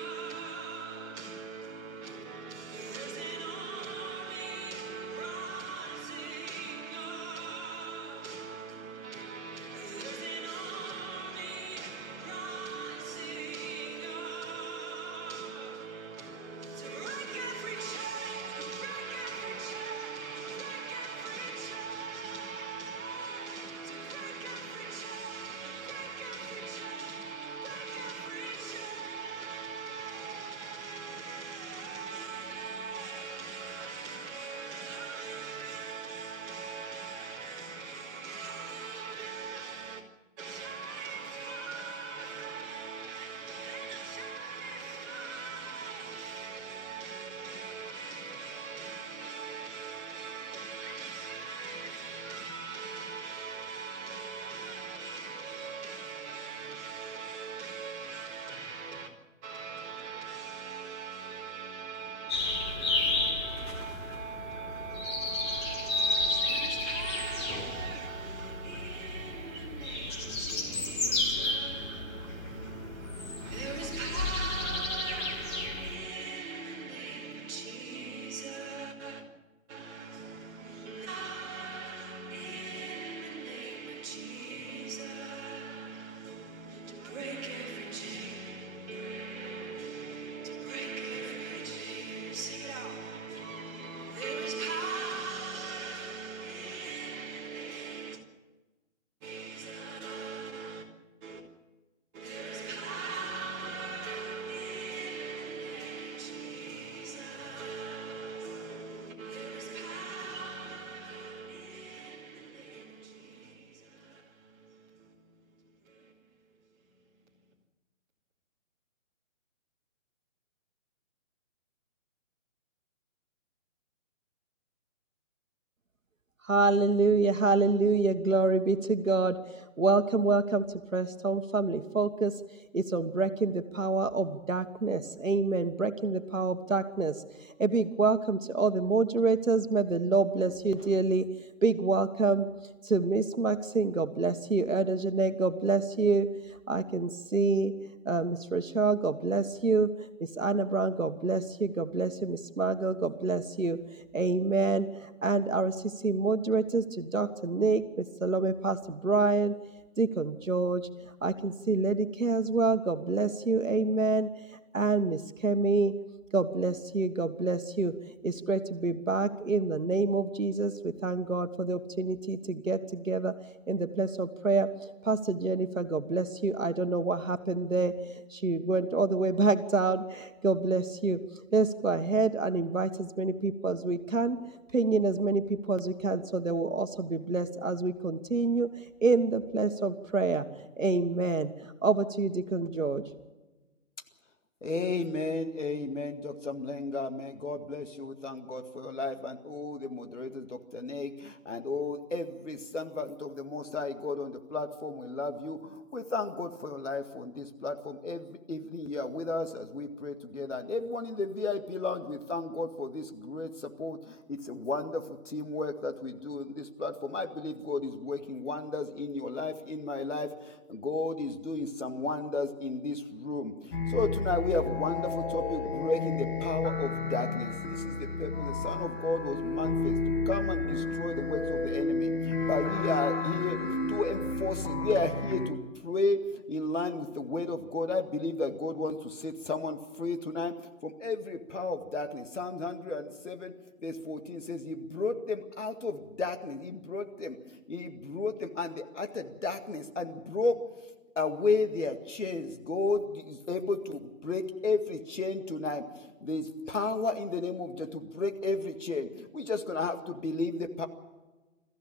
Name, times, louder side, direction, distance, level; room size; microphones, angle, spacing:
voice 1, 0.0-40.0 40.4-59.1 59.4-79.2 79.7-98.2 99.2-100.9 101.2-101.4 102.1-116.1, right 5 dB, 15° right, 2.3 m, -40 dB
sound 1, 62.3-75.9, left 2 dB, 20° left, 2.5 m, -33 dB
voice 2, 126.4-130.7 130.9-132.3 132.7-141.2 141.6-142.5 142.8-147.7 148.0-149.9 150.2-153.8 154.1-159.5 160.0-160.9 161.2-165.9 166.3-173.3 173.7-181.2 181.5-184.4 184.7-188.7 189.0-193.0, right 3 dB, 70° right, 1.5 m, -27 dB
voice 3, 194.6-230.0 230.3-240.5 240.8-243.5 243.8-250.6 251.2-260.9, left 3 dB, 60° left, 2.1 m, -33 dB
sound 2, 223.7-235.5, left 3 dB, 45° left, 2.3 m, -31 dB
22.0 x 14.5 x 8.9 m
figure-of-eight pair, 150°, 40 cm